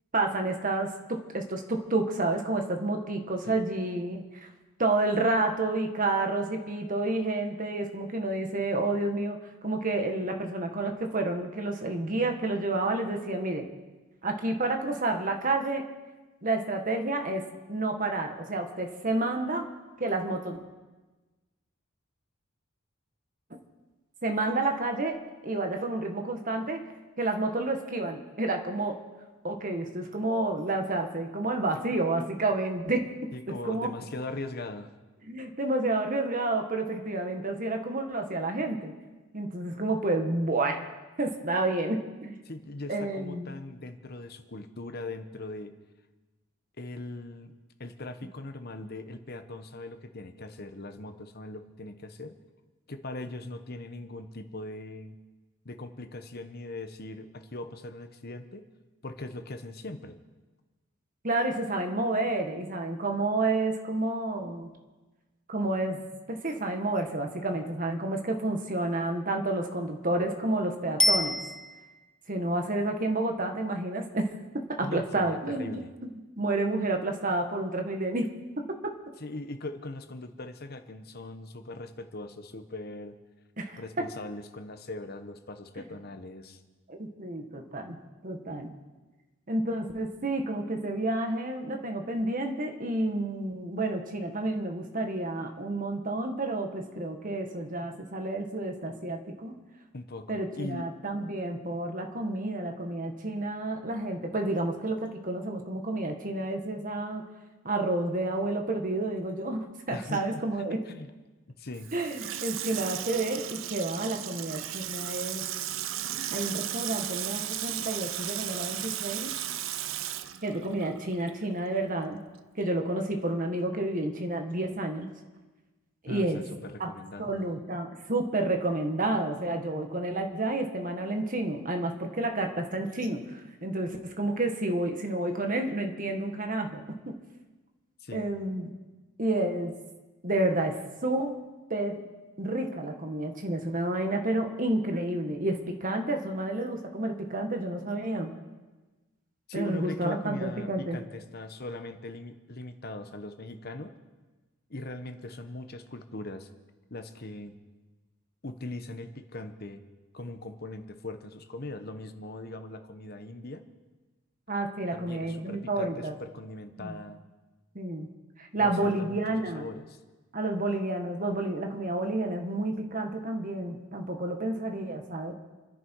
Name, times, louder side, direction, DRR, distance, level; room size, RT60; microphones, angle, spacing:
voice 1, 0.1-4.5 4.8-13.7 14.2-15.9 16.4-19.7 20.0-20.6 23.5-23.6 24.2-25.2 25.4-26.8 27.2-29.0 29.4-33.1 33.6-33.9 35.3-38.9 39.3-40.9 41.2-42.4 42.9-43.5 61.2-64.7 65.5-71.4 72.3-76.1 76.4-78.3 78.6-78.9 83.6-84.1 86.9-88.7 89.5-99.6 100.3-107.2 107.7-110.8 111.9-115.4 116.3-119.4 120.4-122.2 122.6-125.1 126.0-126.4 126.8-126.9 127.2-137.2 138.1-138.7 139.2-139.7 140.2-140.7 141.0-141.4 141.7-142.0 142.4-148.3 149.5-151.0 164.5-166.1 166.8-167.0 167.8-168.1 168.4-169.7 170.3-175.3, right 2 dB, 40° right, 4 dB, 1.7 m, -30 dB
voice 2, 33.3-34.9 42.4-45.7 46.8-52.3 52.9-55.2 55.6-58.7 59.0-60.2 74.8-75.9 79.2-83.2 83.8-86.6 99.9-100.9 109.9-111.1 111.6-111.9 126.1-127.3 138.0-138.3 149.5-153.9 154.7-156.5 156.9-157.5 158.4-159.8 160.1-163.6 164.9-167.2 168.6-170.0, left 2 dB, 50° left, 8 dB, 1.2 m, -40 dB
Bicycle bell, 71.0-72.1 81.2-81.3, left 2 dB, 5° left, 0.6 m, -27 dB
Water tap faucet / Sink (filling or washing), 111.7-121.5 121.8-121.9, right 12 dB, 65° right, 0.6 m, -35 dB
28.5 x 10.5 x 4.7 m, 1.2 s
head